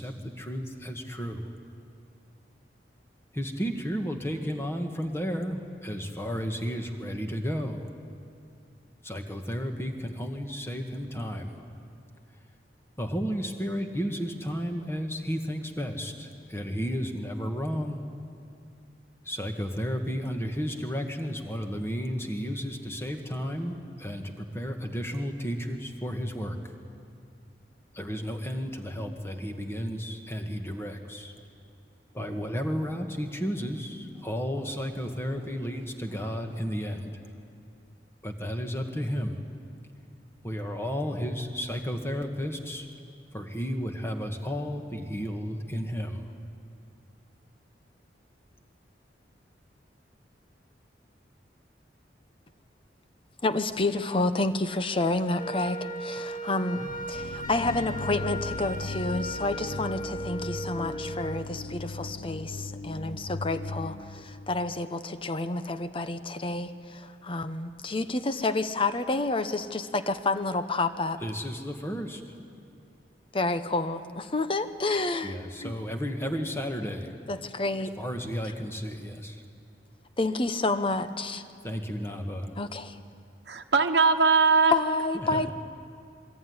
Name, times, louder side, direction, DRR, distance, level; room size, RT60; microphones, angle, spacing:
voice 1, 0.0-1.4 3.3-7.9 9.0-11.6 13.0-18.0 19.3-26.6 27.9-31.3 32.1-37.1 38.2-39.4 40.4-42.9 43.3-46.3 56.8-56.9 71.2-72.2 75.2-77.2 78.0-79.4 81.6-82.5 85.3-85.4, equal, 15° left, 4 dB, 1.8 m, -33 dB
voice 2, 53.4-71.2 73.3-75.7 77.3-78.0 80.2-81.4 82.6-83.0 84.7-85.5, left 2 dB, 30° left, 10 dB, 0.9 m, -29 dB
Wind instrument woodwind instrument, 55.4-61.5, right 1 dB, 50° left, 2.0 m, -37 dB
sound 1, 56.9-64.7, left 3 dB, 70° left, 0.6 m, -38 dB
voice 3, 83.5-84.7, right 4 dB, 75° right, 3 dB, 1.2 m, -21 dB
27.0 x 22.5 x 9.6 m, 2.4 s
head